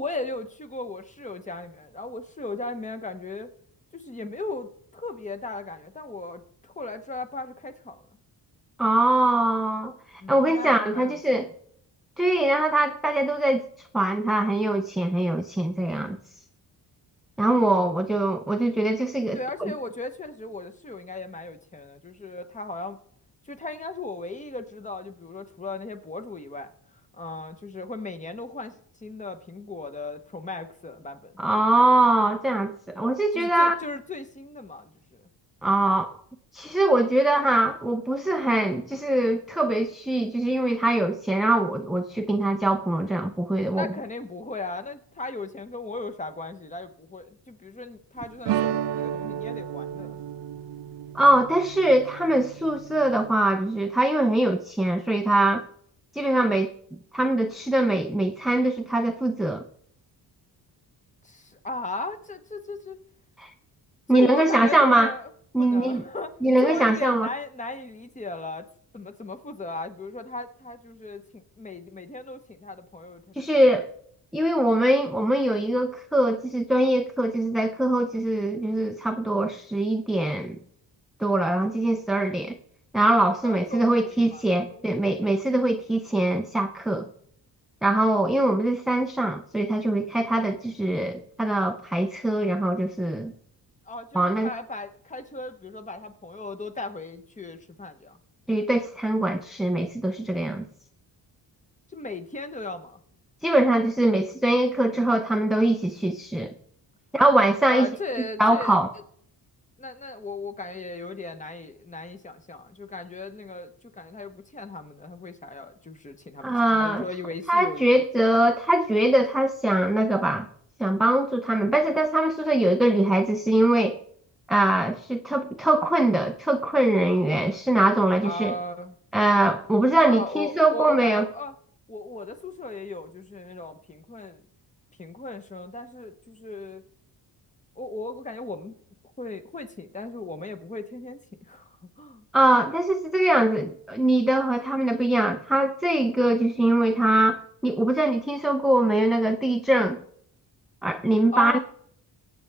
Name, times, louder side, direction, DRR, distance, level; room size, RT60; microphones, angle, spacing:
voice 1, 0.0-3.5 3.9-8.1 10.2-11.4 17.8-17.9 19.3-23.0 23.5-26.7 27.1-31.3 33.3-35.3 43.7-50.2 61.2-63.0 64.1-65.3 65.6-66.3 66.6-68.7 68.9-73.4 73.7-73.8 83.4-84.9 93.9-98.2 101.9-103.0 107.7-108.8 109.8-117.9 128.2-128.9 130.1-131.5 131.9-134.4 135.0-136.8 137.8-138.7 139.2-142.3 151.3-151.6, left 2 dB, 15° left, 8 dB, 0.9 m, -36 dB
voice 2, 8.8-9.9 10.3-11.5 12.2-13.6 13.9-16.2 17.4-19.7 31.4-33.7 35.6-36.1 36.5-43.9 51.1-55.6 56.2-56.7 57.1-59.6 63.4-63.5 64.1-65.1 65.5-66.0 66.4-67.3 73.4-73.9 74.3-80.6 81.2-82.6 82.9-87.1 87.8-93.3 94.1-94.5 98.5-100.6 103.4-106.5 107.1-107.9 108.4-108.9 116.4-117.0 117.5-120.5 120.8-124.0 124.5-128.6 129.1-131.3 142.3-150.0 150.8-151.6, right 1 dB, ahead, 5 dB, 0.4 m, -22 dB
sound 1, 48.4-53.3, right 10 dB, 70° right, 0.6 m, -32 dB
21.0 x 8.5 x 3.4 m, 0.65 s
wide cardioid pair, 160°, 43 cm